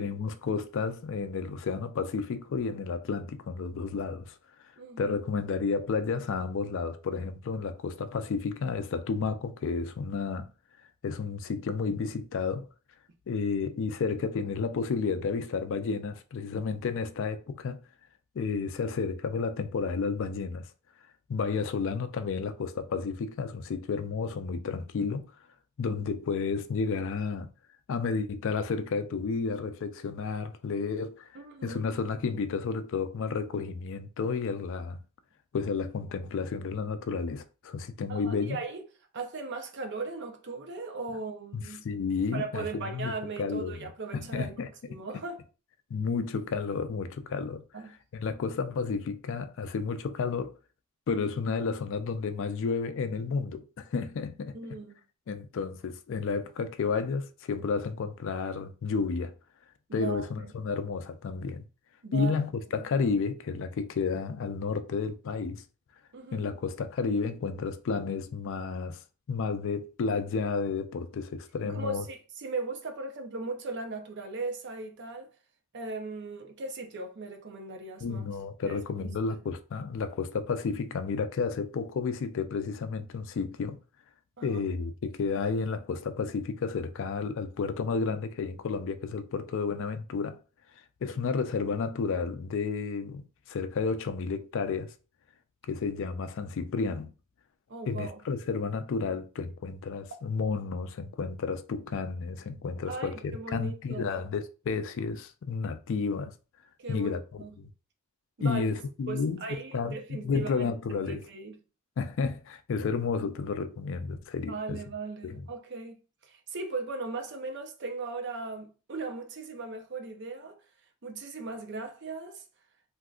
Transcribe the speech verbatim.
Tenemos costas en el Océano Pacífico y en el Atlántico, en los dos lados. Te Ujú. recomendaría playas a ambos lados. Por ejemplo, en la costa pacífica está Tumaco, que es una, es un sitio muy visitado, eh, y cerca tienes la posibilidad de avistar ballenas. Precisamente en esta época eh, se acerca la temporada de las ballenas. Bahía Solano, también en la costa pacífica, es un sitio hermoso, muy tranquilo, donde puedes llegar a, a meditar acerca de tu vida, reflexionar, leer. Es una Ujú. zona que invita sobre todo como al recogimiento y a la, pues a la contemplación de la naturaleza. Es un sitio muy Ah, ¿y bello. ahí hace más calor en octubre o Sí, para poder hace mucho bañarme y todo y calor. aprovechar al máximo? Mucho calor, mucho calor. Ah, En la costa pacífica hace mucho calor, pero es una de las zonas donde más llueve en el mundo. mm, Entonces, en la época que vayas, siempre vas a encontrar lluvia, pero es una vale, zona hermosa también. Y la vale. costa Caribe, que es la que queda al norte del país, en Ujú. la costa Caribe encuentras planes más, más de playa, de deportes Como extremos. si, si me gusta, por ejemplo, mucho la naturaleza y tal, em, ¿qué sitio me recomendarías más? No, te ¿Qué es recomiendo la este? costa, la costa pacífica. Mira que hace poco visité precisamente un sitio Ajá. eh, que queda ahí en la costa pacífica, cerca al, al puerto más grande que hay en Colombia, que es el puerto de Buenaventura. Es una reserva natural de cerca de ocho mil hectáreas que se llama San Cipriano. Oh, En esta wow. reserva natural tú encuentras monos, encuentras tucanes, encuentras Ay, qué cualquier cantidad bonito. de especies nativas, Qué bonito. migratorias. Y Vale, es, pues y es ahí estar dentro de la definitivamente tendré naturaleza. que ir. Es hermoso, te lo recomiendo, en serio. Vale, Es vale, hermoso. ok. Sí, pues bueno, más o menos tengo ahora una muchísima mejor idea. Muchísimas gracias.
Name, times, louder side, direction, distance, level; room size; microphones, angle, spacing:
voice 1, 0.0-4.4 5.0-10.5 11.0-12.7 13.3-17.8 18.4-20.7 21.3-25.3 25.8-27.5 27.9-31.3 31.6-35.0 35.5-38.6 41.5-43.1 43.4-43.9 44.1-44.7 45.9-47.6 48.1-50.6 51.1-54.6 55.3-59.3 59.9-61.6 62.1-65.6 66.3-69.0 69.3-72.0 78.0-83.8 84.4-90.4 91.0-94.9 95.7-97.1 97.9-106.3 106.9-107.2 107.6-107.7 108.4-111.2 112.0-114.8 115.2-115.4, left 5 dB, 60° left, 0.4 m, -31 dB
voice 2, 4.8-5.2 31.3-31.8 38.1-38.8 39.1-41.9 42.3-44.6 44.9-45.4 47.7-47.9 54.5-55.0 59.9-60.5 62.0-62.4 66.1-66.5 71.6-75.3 75.7-78.2 78.7-79.1 84.4-84.6 97.7-98.2 102.9-104.2 106.8-107.5 108.4-108.6 109.1-111.6 114.4-120.6 121.0-122.4, right 3 dB, 55° right, 0.6 m, -38 dB
3.6 x 2.5 x 2.3 m
head